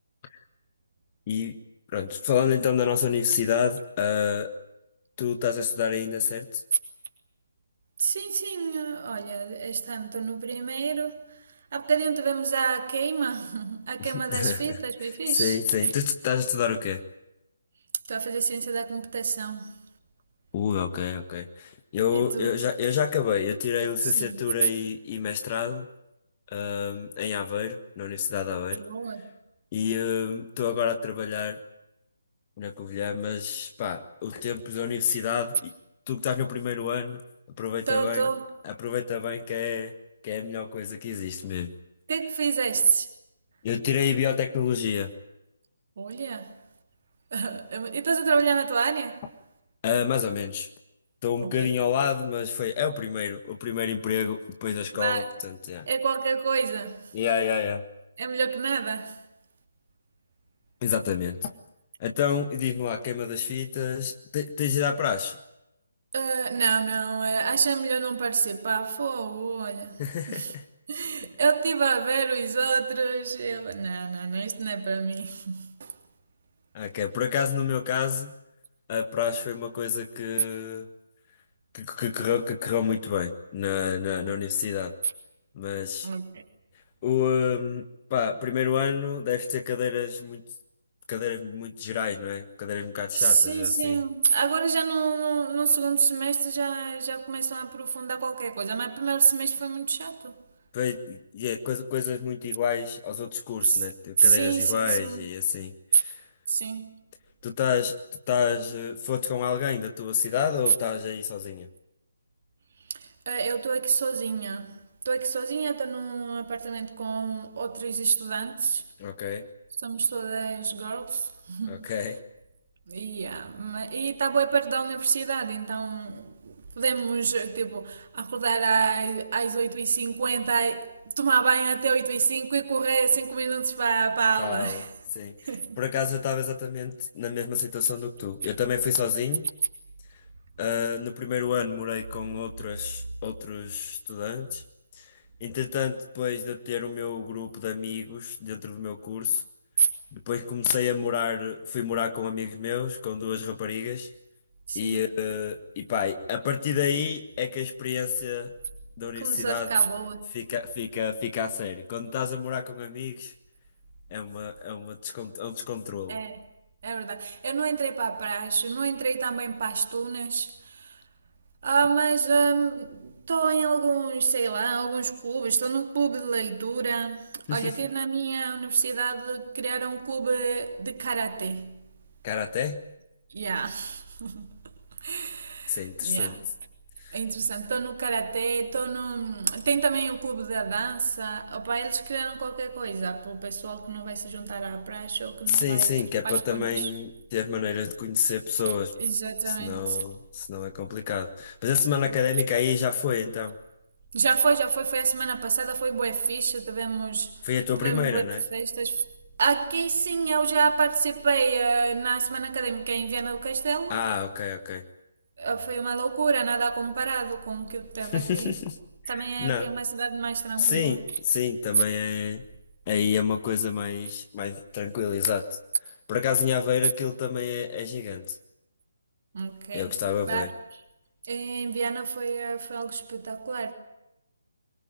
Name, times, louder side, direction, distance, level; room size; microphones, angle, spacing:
voice 1, 1.9-4.5 5.2-6.6 14.0-17.0 20.5-25.9 26.5-28.8 29.7-31.6 32.6-35.7 36.1-37.2 37.6-38.3 38.6-40.0 40.2-41.7 43.6-45.1 49.8-50.7 51.2-55.9 57.1-57.8 60.8-61.5 62.0-65.4 70.0-70.6 76.7-78.3 78.9-80.9 81.7-84.9 85.5-86.1 87.0-90.4 91.1-94.0 100.7-106.2 107.4-108.0 108.3-111.7 119.0-119.4 121.7-122.2 134.4-134.8 135.2-135.3 135.8-139.5 140.6-144.6 144.9-145.1 145.4-149.4 150.1-154.1 154.8-158.5 159.0-159.7 160.3-163.3 164.1-166.2 177.5-177.7 182.2-182.8 185.7-186.4 187.0-187.2 195.5-198.9 199.5-203.5 207.4-208.4 213.9-214.8 218.0-218.8 219.0-219.7 220.6-222.4 222.9-225.5 226.1-228.4 229.7-230.5, left 8 dB, 30° left, 1.8 m, -28 dB
voice 2, 8.0-11.5 11.7-15.6 18.1-19.8 22.1-22.6 24.1-24.4 28.7-29.3 37.9-38.5 42.1-43.1 46.0-46.6 47.3-49.3 51.4-51.7 54.9-55.3 55.9-57.1 58.2-59.2 66.1-70.5 70.9-75.9 86.0-86.4 93.2-100.3 103.6-103.8 104.2-105.2 105.9-106.0 106.5-107.0 110.7-110.8 112.9-114.8 115.0-118.8 119.8-122.1 122.9-134.9 135.5-135.8 149.8-149.9 154.7-155.1 159.1-160.3 166.1-166.4 166.8-171.0 171.6-181.8 183.3-184.5 185.0-186.5 187.1-196.9 199.0-200.0 202.0-202.2 204.1-207.5 207.8-209.0 209.4-214.0 215.4-218.6 219.1-221.1 229.3-229.9 230.3-230.5 231.2-233.7, right 5 dB, 45° right, 3.2 m, -27 dB
24.5 x 23.0 x 9.1 m
figure-of-eight pair, 145°, 0 cm